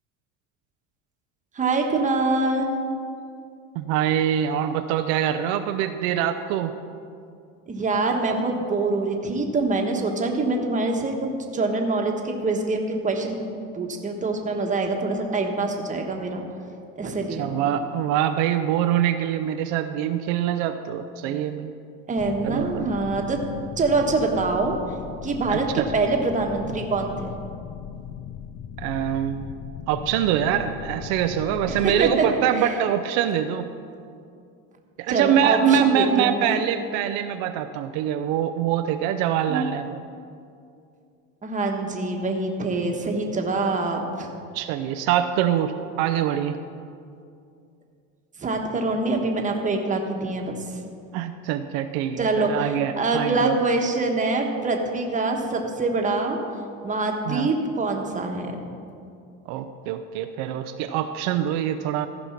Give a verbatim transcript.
हाय कुणाल। हाय, और बताओ क्या कर रहे हो आप अभी इतनी रात को। यार मैं बहुत बोर हो रही थी तो मैंने सोचा कि मैं तुम्हारे से कुछ जनरल नॉलेज के क्विज गेम के क्वेश्चन पूछती हूँ तो उसमें मजा आएगा, थोड़ा सा टाइम पास हो जाएगा मेरा, अच्छा, इसलिए। वाह वाह भाई, बोर होने के लिए मेरे साथ गेम खेलना चाहते हो? सही है भाई। है ना। करो करो। हाँ तो चलो, अच्छा बताओ कि भारत के अच्छा। पहले प्रधानमंत्री कौन थे। ऑप्शन दो यार, ऐसे कैसे होगा? वैसे मेरे को पता है बट ऑप्शन दे दो। अच्छा, चलो मैं मैं ऑप्शन मैं देती मैं हूँ मैं। पहले पहले मैं बताता हूँ, ठीक है। वो वो थे क्या, जवाहरलाल हम्म, नेहरू? हाँ जी वही थे, सही जवाब। चलिए, सात करोड़। आगे बढ़िए। सात करोड़ नहीं, अभी मैंने आपको एक लाख ही दिए हैं बस। अच्छा अच्छा, ठीक है, चलो, फिर आगे आगे अगला बढ़ो। क्वेश्चन है, पृथ्वी का सबसे बड़ा हाँ। महाद्वीप कौन सा है। ओके ओके, फिर उसके ऑप्शन दो, ये थोड़ा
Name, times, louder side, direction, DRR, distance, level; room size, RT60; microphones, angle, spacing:
voice 1, 1.5-2.8 7.7-13.4 13.7-16.4 17.0-17.5 22.1-23.4 23.8-24.8 25.2-25.7 25.9-27.3 31.7-32.3 32.5-32.8 35.1-36.6 39.5-39.6 41.4-44.3 48.4-50.8 52.2-56.4 56.8-58.7, right 3 dB, 25° right, 2 dB, 1.3 m, -25 dB
voice 2, 3.8-6.7 17.1-21.7 22.4-22.9 25.5-25.9 28.8-29.6 29.9-33.7 35.0-40.0 44.5-46.6 51.1-53.6 57.3-57.5 59.5-62.1, right 10 dB, 75° right, 8 dB, 0.6 m, -24 dB
sound 1, 22.2-32.2, left 8 dB, 40° left, 0.5 m, -38 dB
14.5 x 5.4 x 5.8 m, 2.4 s
supercardioid pair, 115°, 33 cm